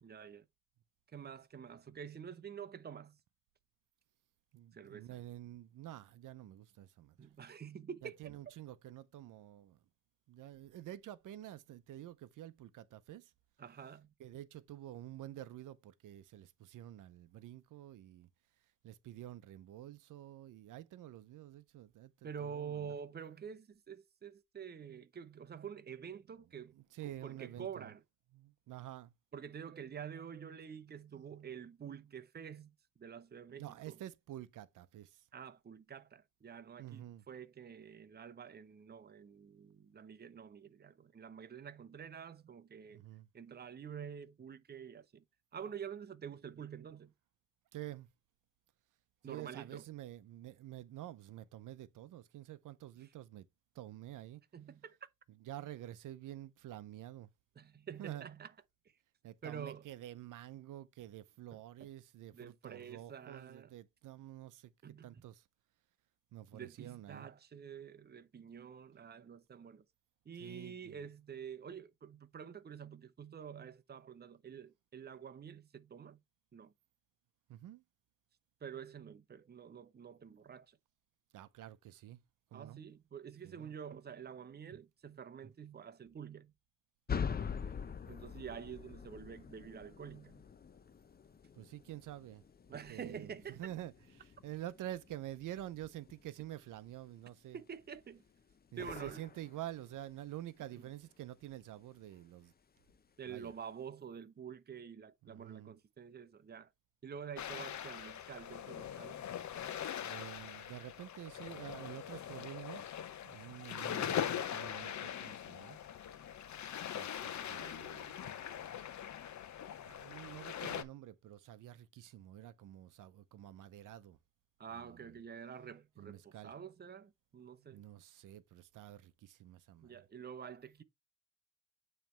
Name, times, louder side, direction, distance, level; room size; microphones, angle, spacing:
voice 1, 0.0-0.4 1.1-3.2 4.7-5.2 7.2-8.2 13.6-14.1 22.2-26.7 27.0-28.0 29.3-34.0 35.3-43.0 43.3-45.2 45.5-47.1 49.2-49.8 54.5-55.0 57.6-58.5 59.4-59.9 61.5-61.6 62.3-63.7 64.8-65.2 66.5-69.8 70.2-76.2 76.5-76.7 78.6-80.8 82.5-86.5 88.1-90.4 92.7-93.6 97.5-98.2 98.8-99.2 100.7-100.8 103.2-106.7 107.0-109.2 118.2-118.3 124.6-127.8 129.8-130.8, right 7 dB, 35° right, 0.7 m, -48 dB
voice 2, 4.5-7.2 8.0-9.8 10.3-13.3 14.2-18.3 18.8-22.9 26.7-27.9 28.3-29.1 31.1-31.3 33.6-35.2 36.8-37.2 42.9-43.3 47.7-48.1 49.2-53.5 53.7-54.4 55.4-57.3 58.0-58.3 59.2-64.7 65.0-65.5 66.3-67.3 70.4-71.0 77.5-77.8 81.3-82.2 82.5-82.8 83.4-83.7 87.3-87.6 91.5-92.4 92.7-97.6 98.7-102.5 103.3-103.5 105.2-105.7 110.0-112.8 113.2-115.8 116.9-118.6 119.8-124.2 124.7-125.2 126.0-126.5 127.6-130.1, right 13 dB, 90° right, 0.6 m, -49 dB
sound 1, 87.1-97.4 97.7-100.3 100.6-100.7 101.4-101.8 102.1-102.2 102.9-103.0, left 6 dB, 30° left, 0.7 m, -45 dB
sound 2, 107.4-120.8, left 9 dB, 65° left, 0.9 m, -42 dB
9.0 x 3.2 x 4.4 m
cardioid pair, 100°, 30 cm